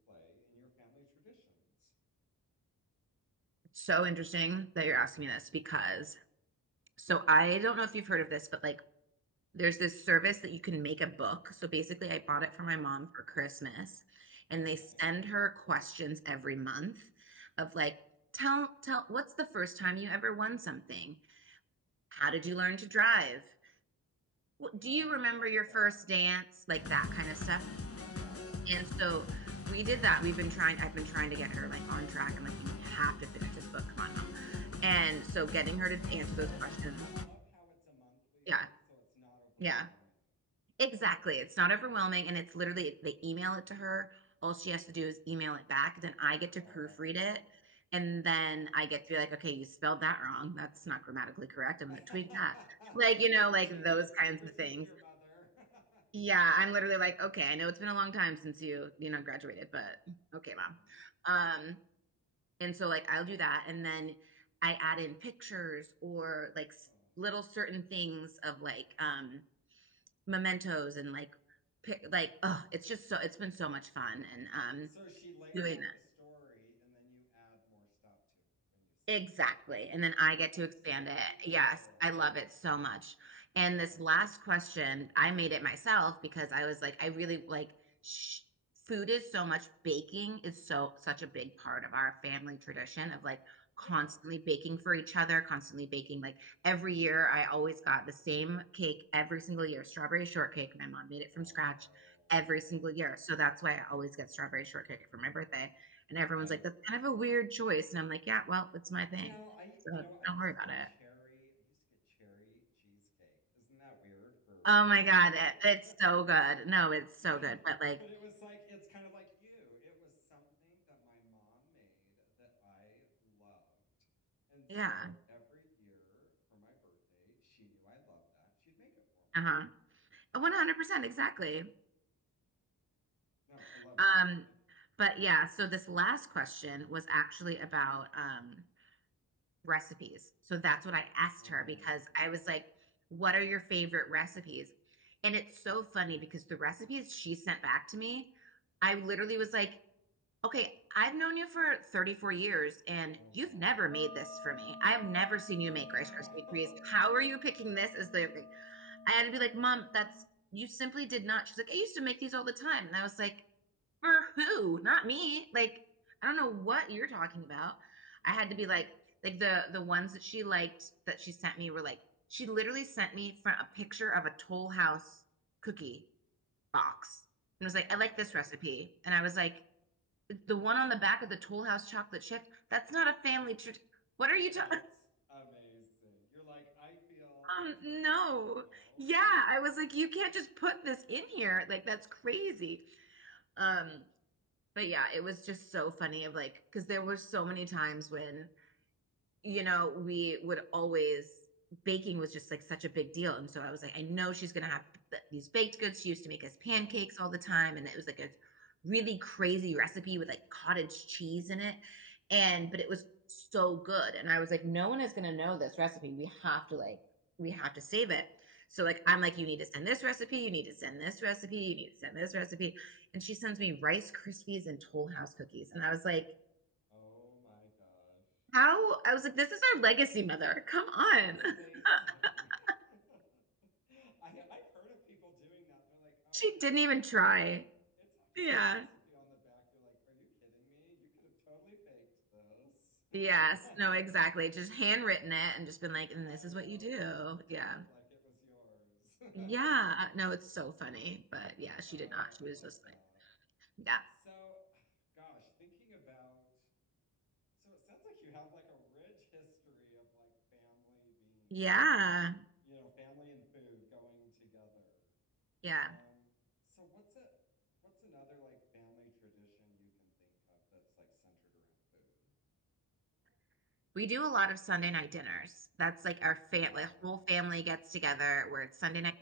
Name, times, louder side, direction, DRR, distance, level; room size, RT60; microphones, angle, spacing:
voice 1, 0.1-1.9 12.6-13.1 14.6-15.1 22.2-22.7 24.7-26.1 28.1-28.9 36.0-40.1 40.9-41.5 46.6-47.7 48.4-49.0 51.9-56.7 60.6-61.0 66.7-67.2 74.8-78.4 78.7-79.1 80.3-82.1 83.6-84.1 93.8-94.2 101.3-103.2 106.3-106.6 109.2-114.7 115.0-115.9 117.2-117.6 118.0-123.8 124.5-129.3 130.3-130.6 133.5-134.3 141.4-142.3 153.1-153.8 155.6-156.8 168.2-168.7 177.9-178.5 184.5-184.8 185.3-190.4 206.7-206.9 219.3-219.4 226.9-228.4 231.2-233.4 233.9-237.4 238.0-238.8 239.1-244.1 246.2-250.0 251.8-253.2 254.2-256.7 257.6-261.9 262.6-265.1 265.7-266.3 266.7-267.3 267.8-272.3 276.6-277.6 279.0-279.1, left 1 dB, 90° left, 1 dB, 3.6 m, -59 dB
voice 2, 3.8-6.2 7.0-8.8 9.5-13.9 14.3-17.9 18.3-21.1 21.5-21.6 22.1-23.4 24.6-27.6 28.7-36.5 36.8-36.9 38.5-38.7 39.6-39.9 40.8-47.4 47.9-52.5 53.0-54.8 56.1-60.0 60.3-61.8 62.6-64.1 64.6-66.7 67.2-69.4 70.3-71.3 71.8-74.9 75.5-75.9 79.1-87.7 88.0-88.4 88.9-101.8 102.3-105.7 106.1-106.6 106.8-109.3 109.9-110.9 114.6-118.0 124.7-125.1 129.3-129.7 130.1-131.7 134.0-134.4 135.0-138.6 139.6-140.2 140.5-142.6 143.1-144.7 145.2-148.2 148.8-149.8 150.4-156.1 156.5-160.1 160.5-163.3 164.0-165.7 166.2-168.9 169.2-172.0 172.3-175.1 175.6-176.0 176.7-177.2 177.6-179.5 180.3-182.4 182.7-183.8 184.2-184.8 187.5-188.6 189.0-192.8 193.1-194.0 194.8-198.5 199.4-201.3 201.9-204.8 205.1-208.3 208.8-213.0 213.3-217.0 217.4-226.3 228.5-231.5 231.8-232.7 236.3-237.6 238.4-238.9 243.1-247.8 249.4-252.7 253.9-254.0 261.5-262.4 265.6-266.0 274.0-275.5 275.8-279.1, right 4 dB, 30° right, 16 dB, 0.7 m, -34 dB
sound 1, 26.7-37.2, left 3 dB, 35° left, 1.3 m, -41 dB
sound 2, 153.9-160.3, left 3 dB, 10° left, 1.3 m, -50 dB
19.0 x 6.7 x 6.4 m, 0.77 s
cardioid pair, 45°, 41 cm